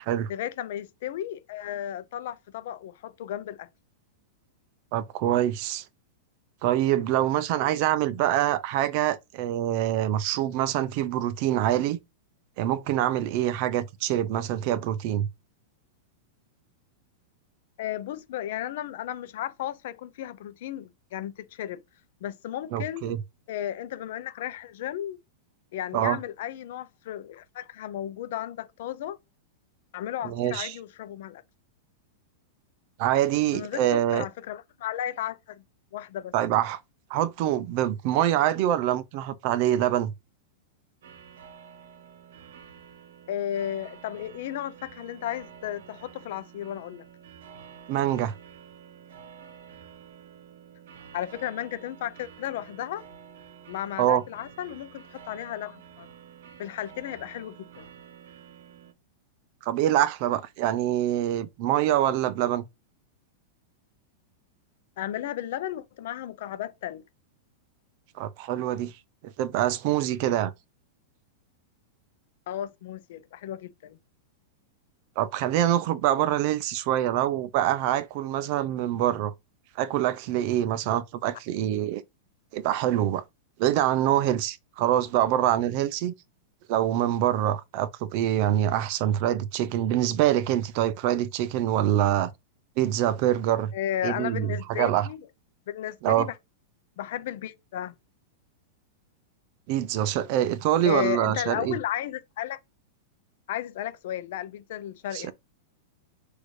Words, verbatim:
حلو. لغاية لما يستوي. آه، طلع في طبق وحطه جنب الأكل. طب كويس. طيب لو مثلا عايز أعمل بقى حاجة آه مشروب مثلا فيه بروتين عالي، آه ممكن أعمل إيه؟ حاجة تتشرب مثلا فيها بروتين. آه، بص ب- يعني انا انا مش عارفه وصفه يكون فيها بروتين يعني تتشرب. بس ممكن. أوكي. آه، انت بما انك رايح الجيم، يعني أه. يعمل اي نوع فر- فاكهه موجوده عندك طازه. اعمله عصير عادي ماشي. واشربه مع الاكل. عادي من غير سكر آه. على فكره، ممكن معلقه عسل واحده بس. طيب أح- أحطه ب- بمية عادي ولا ممكن أحط عليه لبن؟ آه، طب ايه إيه نوع الفاكهه اللي انت عايز ت- تحطه في العصير وانا اقول لك. مانجا. على فكره المانجا تنفع كده لوحدها مع معلقه أه. العسل، وممكن تحط عليها لبن كمان. في الحالتين هيبقى حلو جدا. طب إيه الأحلى بقى يعني، بمية ولا بلبن؟ اعملها باللبن وحط معاها مكعبات تلج. طب حلوة دي، تبقى سموزي كده يعني. اه، سموزي هتبقى حلوة جدا. طب خلينا نخرج بقى بره الهيلث شوية، لو بقى هاكل مثلا من بره، اكل اكل ايه مثلا؟ اطلب اكل ايه يبقى حلو بقى، بعيد عن نو هيلثي، خلاص بقى بره عن الهيلثي. لو من بره اطلب ايه يعني احسن؟ فرايد تشيكن بالنسبة لك انت؟ طيب فرايد تشيكن ولا بيتزا برجر؟ ايه آه، انا الحاجة بالنسبة الاحلى؟ لي بالنسبة لي اه. بح- بحب البيتزا. بيتزا ش... آه، ايطالي آه، ولا انت شرقي؟ الاول عايز اسألك عايز اسألك سؤال. لا، البيتزا ش... الشرقي.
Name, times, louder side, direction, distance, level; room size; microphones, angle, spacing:
voice 1, 0.3-3.7 17.8-21.8 22.2-23.2 23.5-25.2 25.7-29.2 29.9-31.4 33.5-35.6 35.9-36.3 43.3-47.0 51.1-53.0 53.7-56.1 56.6-57.9 65.0-67.0 72.5-74.0 93.7-95.2 95.7-96.3 97.0-97.9 100.8-102.6 103.5-105.3, left 11 dB, 55° left, 0.5 m, -34 dB
voice 2, 4.9-5.8 6.6-12.0 12.6-15.3 22.7-23.2 25.9-26.2 30.2-30.8 33.0-34.2 36.3-36.8 37.1-40.1 47.9-48.3 54.0-54.2 59.6-62.6 68.2-68.9 69.2-70.5 75.2-79.3 79.8-82.0 82.5-83.2 83.6-86.1 86.7-92.3 92.8-93.7 94.0-95.1 96.0-96.3 99.7-101.8 105.1-105.3, right 12 dB, 40° right, 0.4 m, -25 dB
sound 1, 41.0-58.9, right 8 dB, 85° right, 0.9 m, -49 dB
6.2 x 2.5 x 3.2 m
supercardioid pair, 170°, 0 cm